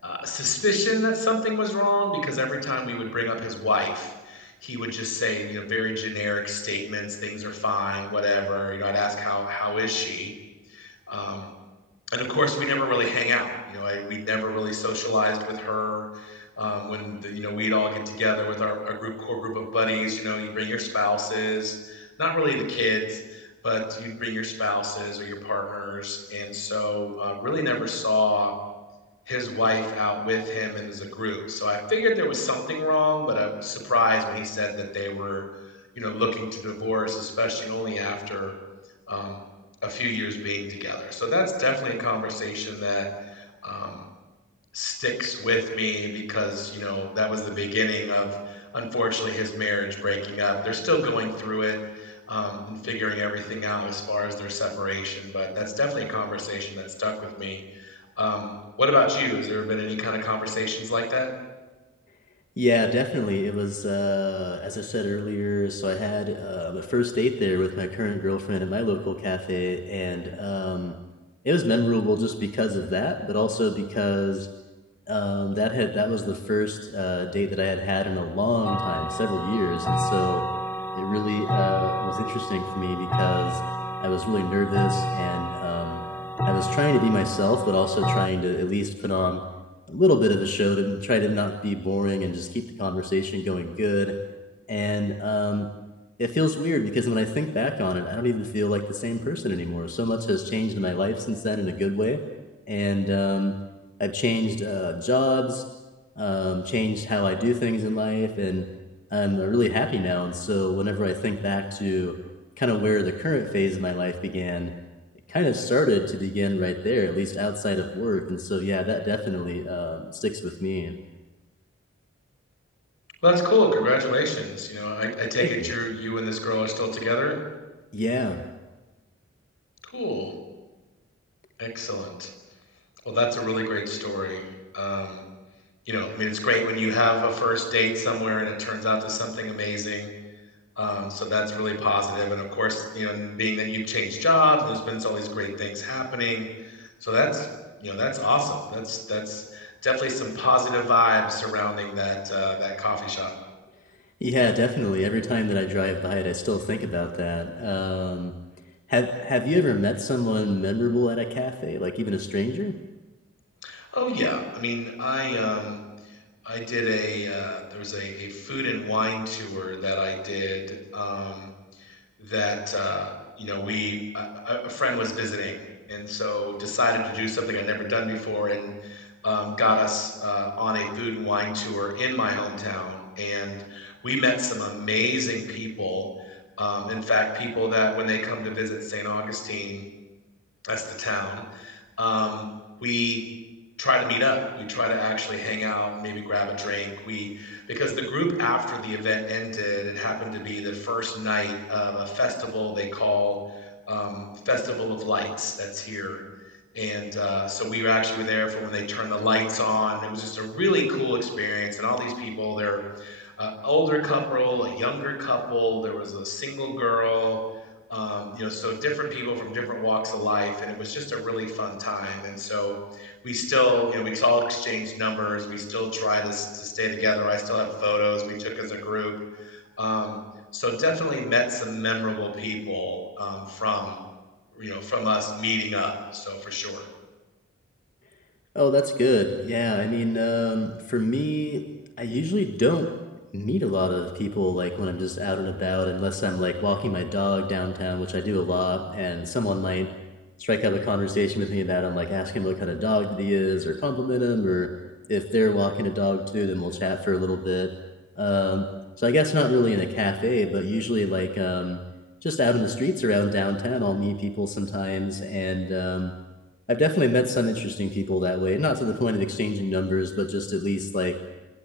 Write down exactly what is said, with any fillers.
uh, a suspicion that something was wrong, because every time we would bring up his wife, he would just say, you know, very generic statements, things are fine, whatever. You know, I'd ask, how, how is she? Um, and of course, we never really hang out. You know, I, we never really socialized with her. Um, when, the, you know, we'd all get together with our, our group, core group of buddies, you know, you bring your spouses, not really the kids, but you bring your spouses or your partners. And so uh, really never saw his wife out with him and as a group. So I figured there was something wrong, but I was surprised when he said that they were, you know, looking to divorce, especially only after um, a few years being together. So that's definitely a conversation that um, sticks with me, because, you know, that was the beginning of, unfortunately, his marriage breaking up. They're still going through it um, and figuring everything out as far as their separation, but that's definitely a conversation that stuck with me. Um, what about you? Has there been any kind of conversations like that? Yeah, definitely. It was, uh, as I said earlier, so I had uh, the first date there with my current girlfriend at my local cafe, and um, it was memorable just because of that, but also because um, that had that was the first uh, date that I had had in a long time, several years, and so it really uh, was interesting for me because I was really nervous, and um, I was trying to be myself, but also trying to at least put on a little bit of a show to try to not be boring and just keep the conversation going good. And um, it feels weird because when I think back on it, I don't even feel like the same person anymore. So much has changed in my life since then in a good way. And um, I've changed uh, jobs, um, changed how I do things in life, and I'm really happy now. And so whenever I think back to kind of where the current phase of my life began, kind of started to begin right there, at least outside of work. And so, yeah, that definitely um, sticks with me. Well, that's cool. Congratulations. You know, I, I take Thank it you. you you and this girl are still together? Yeah. Cool. Excellent. Well, that's a really great story. Um, you know, I mean, it's great when you have a first date somewhere and it turns out to something amazing. Um, so that's really positive. And of course, you know, being that you've changed jobs, there's been all these great things happening. So that's, you know, that's awesome. That's, that's definitely some positive vibes surrounding that, uh, that coffee shop. Yeah, definitely. Every time that I drive by it, I still think about that. Um, have Have you ever met someone memorable at a cafe, like even a stranger? Oh yeah. I mean, I, um, I did a, uh, there was a, a food and wine tour that I did, um, that, uh, you know, we, a, a friend was visiting, and so decided to do something I'd never done before, and um, got us uh, on a food and wine tour in my hometown, and we met some amazing people. Um, in fact, people that when they come to visit Saint Augustine, that's the town, um, we try to meet up. We try to actually hang out, maybe grab a drink. We, because the group after the event ended, it happened to be the first night of a festival they call um, Festival of Lights that's here. And uh, so we were actually there for when they turned the lights on. It was just a really cool experience. And all these people, they're uh, older couple, a younger couple, there was a single girl, um, you know, so different people from different walks of life. And it was just a really fun time. And so we still, you know, we all exchanged numbers. We still try to, to stay together. I still have photos we took as a group. Um, so definitely met some memorable people um, from, you know, from us meeting up. So for sure. Oh, that's good. Yeah, I mean, um, for me, I usually don't meet a lot of people like when I'm just out and about, unless I'm like walking my dog downtown, which I do a lot, and someone might strike up a conversation with me about him, like ask him what kind of dog he is, or compliment him, or if they're walking a dog too, then we'll chat for a little bit. Um, so I guess not really in a cafe, but usually like um, just out in the streets around downtown, I'll meet people sometimes, and um, I've definitely met some interesting people that way. Not to the point of exchanging numbers, but just at least like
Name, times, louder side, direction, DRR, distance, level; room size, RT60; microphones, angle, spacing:
voice 1, 0.0-10.3 10.7-11.5 12.1-28.5 29.3-35.4 36.0-38.5 39.1-39.4 39.8-44.0 44.7-58.5 58.8-61.3 123.2-127.4 129.8-130.3 131.6-132.3 133.0-135.2 135.9-140.1 140.8-147.5 147.8-153.3 163.6-165.8 166.4-171.5 171.8-175.6 175.9-189.8 190.6-192.5 192.8-193.2 193.8-206.2 206.7-217.4 217.9-229.1 229.4-230.2 230.5-234.0 234.5-236.9, left 2 dB, 80° left, 8 dB, 5.6 m, -26 dB
voice 2, 62.6-71.0 71.4-74.5 75.1-80.5 80.9-83.6 84.0-86.0 86.4-89.4 89.9-94.2 94.7-95.7 96.2-102.2 102.7-103.5 104.0-105.6 106.2-108.7 109.1-112.2 112.6-114.7 115.3-120.9 125.4-125.7 127.9-128.4 154.2-158.3 158.9-162.8 238.5-241.6 242.0-242.9 243.3-249.9 250.4-254.7 255.1-257.7 258.2-258.6 259.0-261.8 262.2-266.1 266.7-271.2, left 1 dB, 40° left, 6 dB, 1.5 m, -25 dB
sound 1, 78.6-88.3, equal, 10° left, 0.9 m, -29 dB
28.5 x 18.5 x 8.6 m, 1.2 s
head